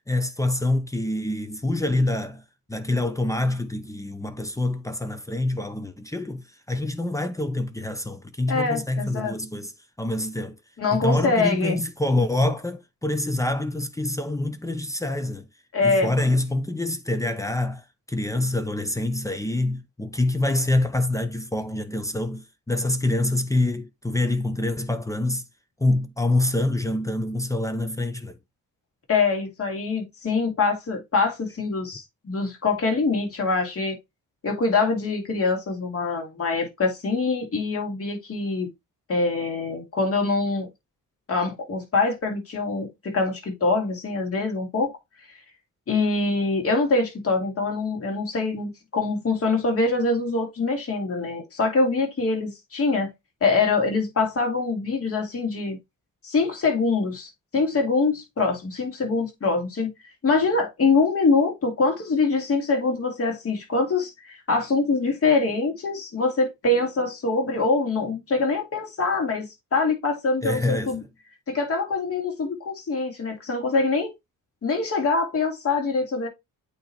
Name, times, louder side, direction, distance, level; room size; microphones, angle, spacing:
voice 1, 0.1-2.4 2.7-9.7 10.0-10.5 10.9-15.4 15.8-25.4 25.8-28.3 70.4-71.0, left 2 dB, 10° left, 0.7 m, -26 dB
voice 2, 8.5-9.3 10.8-11.8 15.7-16.1 29.1-34.0 34.4-38.7 39.1-40.7 41.3-44.9 45.9-53.1 53.4-55.8 56.2-59.9 60.2-69.5 69.7-71.0 71.5-74.1 74.6-76.3, left 3 dB, 40° left, 2.6 m, -24 dB
8.5 x 3.1 x 4.3 m
cardioid pair, 125°, 34 cm